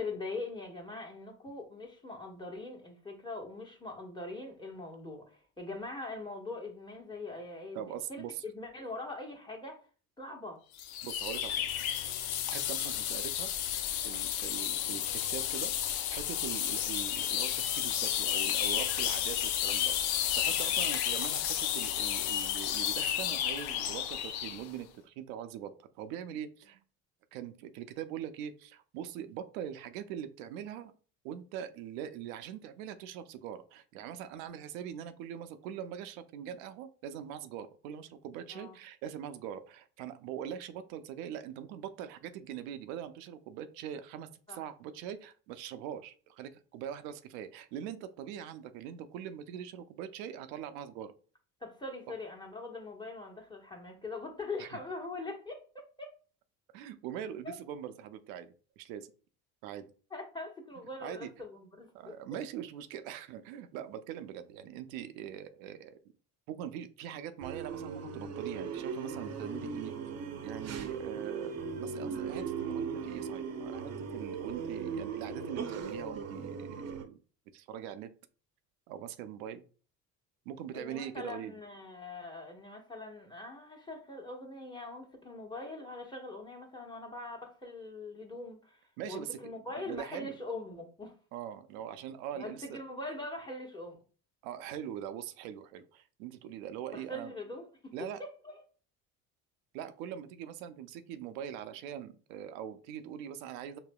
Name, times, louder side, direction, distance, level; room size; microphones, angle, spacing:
voice 1, 0.0-9.8 10.2-10.6 20.7-20.9 34.3-34.6 38.5-38.8 44.5-44.6 51.6-56.1 57.4-57.6 60.1-62.2 80.7-91.2 92.3-94.0 96.9-97.9 98.2-98.6, left 2 dB, 10° left, 1.2 m, -42 dB
voice 2, 7.7-8.4 11.0-11.6 12.5-13.5 14.0-15.7 16.1-20.0 20.4-26.8 27.3-30.9 31.2-51.1 54.6-54.8 56.7-59.1 59.6-59.9 61.0-61.3 61.9-66.0 66.5-69.9 70.4-77.2 77.5-78.1 78.9-79.6 80.5-81.5 89.0-89.4 89.9-90.3 91.3-92.8 94.4-97.3 97.9-98.2 99.7-103.8, right 9 dB, 80° right, 0.5 m, -42 dB
sound 1, 10.8-24.6, left 11 dB, 65° left, 0.6 m, -32 dB
sound 2, 67.4-77.0, right 5 dB, 40° right, 0.6 m, -38 dB
4.9 x 2.7 x 2.2 m
hypercardioid pair, 70°, 40 cm